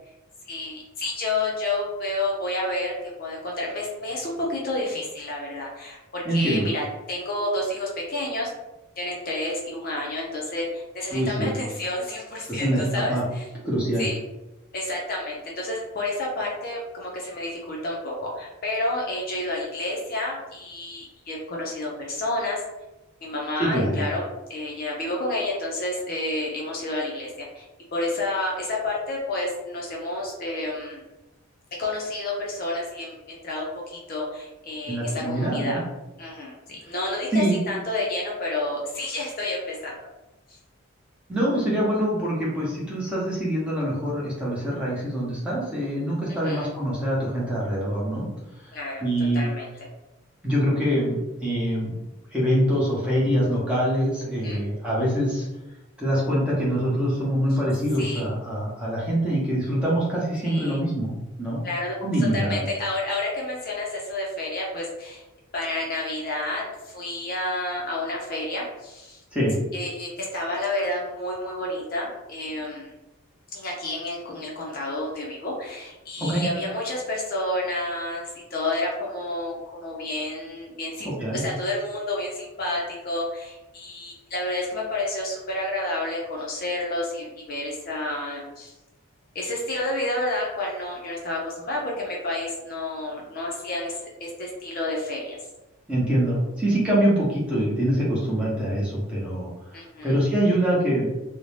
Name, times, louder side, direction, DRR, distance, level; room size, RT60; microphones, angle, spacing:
voice 1, 0.5-8.5 9.0-13.4 14.0-14.2 14.7-22.6 23.2-27.6 27.9-31.0 31.8-35.8 36.2-39.9 40.5-40.6 46.4-46.7 48.7-49.1 49.3-49.7 54.4-54.6 58.0-58.2 60.4-60.8 61.6-61.9 62.3-65.2 65.5-69.2 69.7-72.9 73.5-88.7 89.3-95.4 99.7-100.2, left 2 dB, 45° left, -2 dB, 0.5 m, -30 dB
voice 2, 6.2-6.7 11.1-11.5 12.5-13.2 13.6-14.1 23.6-24.0 34.9-35.8 37.3-37.6 41.3-48.3 48.6-48.7 49.0-49.5 50.4-51.9 52.3-55.5 56.0-61.6 62.0-62.7 69.3-69.6 76.2-76.4 81.0-81.4 95.9-99.5 100.0-101.1, right 1 dB, 5° right, -7 dB, 0.8 m, -24 dB
2.6 x 2.0 x 3.1 m, 1.0 s
head